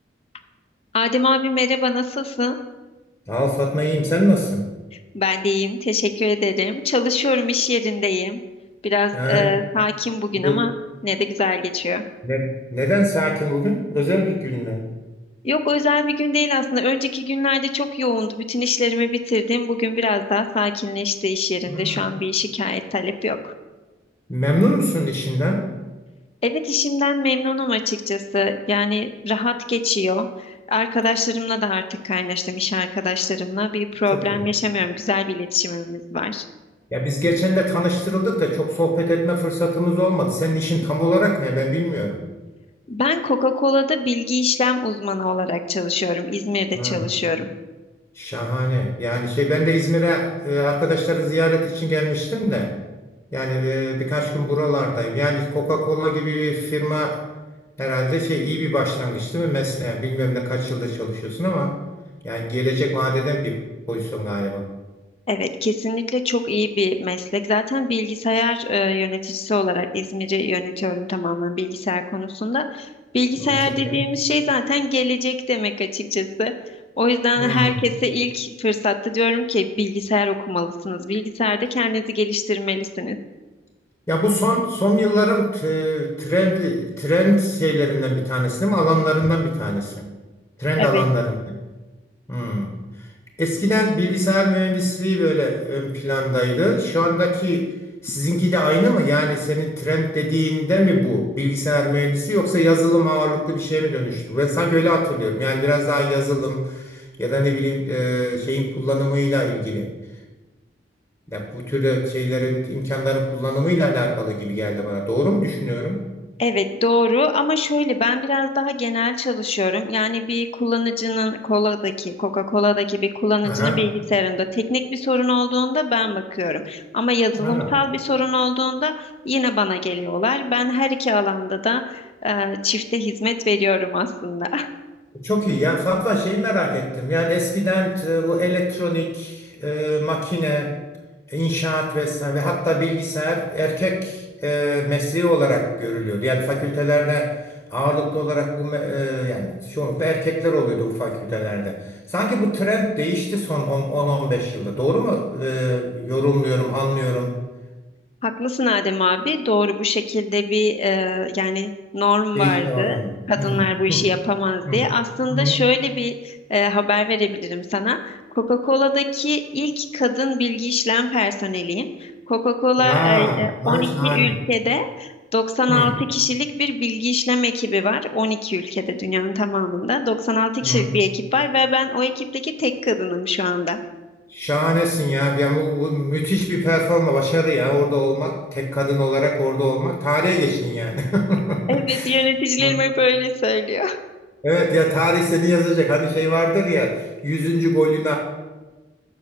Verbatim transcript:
Adem abi merhaba, nasılsın? Aa Fatma iyiyim, sen nasılsın? Ben de iyiyim, teşekkür ederim. Çalışıyorum, iş yerindeyim. Biraz Ha, e, sakin bugün ama bu, ne de güzel geçiyor. ne, neden sakin bugün? Özel bir gün mü? Yok, özel bir gün değil aslında. Önceki günlerde çok yoğundu. Bütün işlerimi bitirdim. Bugün biraz daha sakinleşti iş yerinde. Şu an Hmm. bir şikayet, talep yok. Memnun musun işinden? Evet, işimden memnunum açıkçası. Yani rahat geçiyor. Arkadaşlarımla da artık kaynaştım, iş arkadaşlarımla. Bir Çok problem iyi. yaşamıyorum. Güzel bir iletişimimiz var. Ya biz geçen de tanıştırıldık da çok sohbet etme fırsatımız olmadı. Senin işin tam olarak ne, ben bilmiyorum. Ben Coca-Cola'da bilgi işlem uzmanı olarak çalışıyorum. İzmir'de Ha, çalışıyorum. şahane. Yani şey ben de İzmir'e e, arkadaşları ziyaret için gelmiştim de. Yani e, birkaç gün buralardayım. Yani Coca-Cola gibi bir firma herhalde şey iyi bir başlangıç değil mi mesleğe? Bilmiyorum ne kaç yılda çalışıyorsun ama yani gelecek vadeden bir pozisyon galiba. Evet, kesinlikle çok iyi bir meslek. Zaten bilgisayar e, yöneticisi olarak İzmir'i yönetiyorum tamamen bilgisayar konusunda. Hı, Bilgisayar çok iyi. dediğimiz şey zaten gelecek demek açıkçası. O yüzden Hı. herkese ilk fırsatta diyorum ki bilgisayar okumalısınız. Bilgisayarda kendinizi geliştirmelisiniz. Ya bu son son yılların e, trend trend şeylerinden bir tanesi değil mi? Alanlarından bir tanesi. Trend Evet. alanlarından. Hmm. Eskiden bilgisayar mühendisliği böyle ön plandaydı. Şu andaki sizinki de aynı mı? Yani senin trend dediğinde mi bu bilgisayar mühendisi yoksa yazılım ağırlıklı bir şeye mi dönüştü? Ben sanki öyle hatırlıyorum. Yani biraz daha yazılım ya da ne bileyim e, şeyin kullanımıyla ilgili. Ya bu tür şeylerin imkanların kullanımıyla alakalı gibi geldi bana. Doğru mu düşünüyorum? Evet, doğru, ama şöyle ben biraz daha genel çalışıyorum. Yani bir kullanıcının koladaki, Coca-Cola'daki bir kullanıcının Aha. bilgisayarında teknik bir sorun olduğunda ben bakıyorum. Ama yazılımsal bir Ha. sorun olduğunda yine bana geliyorlar. Ben her iki alanda da e, çifte hizmet veriyorum aslında. Çok iyi. Yani Fatma şeyi merak ettim. Yani eskiden e, bu elektronik, e, makine, inşaat vesaire ve hatta bilgisayar erkek e, mesleği olarak görülüyordu. Yani fakültelerde ağırlıklı olarak bu me- e, yani çoğunlukla erkekler oluyordu bu fakültelerde. Sanki bu trend değişti son on on beş yılda. Doğru mu? E, yorumluyorum, anlıyorum. Haklısın Adem abi. Doğru, bu şekilde bir e, yani norm Değişti vardı. anladım. Hı Kadınlar bu hı. işi yapamaz Hı diye. Aslında hı. şöyle bir e, haber verebilirim sana. Coca-Cola'daki ilk kadın bilgi işlem personeliyim. Coca-Cola e, Ya, ha, on iki şahane. ülkede doksan Hı altı kişilik bir bilgi işlem ekibi var. on iki ülkede, dünyanın tamamında doksan altı kişilik bir hı. ekip var ve ben o ekipteki tek kadınım şu anda. Şahanesin ya. Yani bu, bu müthiş bir performa, başarı ya. Orada olmak, tek kadın olarak orada olmak. Tarihe geçin yani. Evet, yöneticilerim hep öyle söylüyor. Evet ya tarih seni yazacak. Hani şey vardır ya yüzüncü golünü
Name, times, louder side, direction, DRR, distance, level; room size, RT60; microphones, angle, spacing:
voice 1, 0.9-2.6 5.1-8.4 8.8-10.7 11.0-12.0 15.4-23.5 26.4-36.4 42.9-47.5 65.3-76.5 77.0-83.2 90.8-91.0 116.4-134.7 158.2-163.0 163.3-183.8 191.7-194.0, left 3 dB, 35° left, 10 dB, 0.5 m, -22 dB
voice 2, 3.3-4.6 9.1-9.5 10.4-10.6 12.2-12.4 12.7-14.8 21.7-22.0 24.3-25.7 34.1-34.4 36.9-42.2 46.7-47.1 48.1-52.7 53.3-57.2 57.8-61.8 62.2-63.6 63.9-64.7 73.4-73.6 73.8-74.0 77.4-77.8 84.1-90.1 90.6-91.4 92.3-92.7 93.0-93.1 93.4-97.7 98.0-109.9 111.3-116.0 123.4-123.8 127.4-127.7 135.1-140.8 141.3-157.4 162.3-164.0 164.7-164.8 165.3-165.6 172.8-174.3 175.7-175.9 180.6-180.9 184.3-192.2 192.6-192.8 194.4-198.1, equal, 15° left, 1 dB, 1.0 m, -21 dB
7.5 x 6.4 x 6.7 m, 1.2 s
head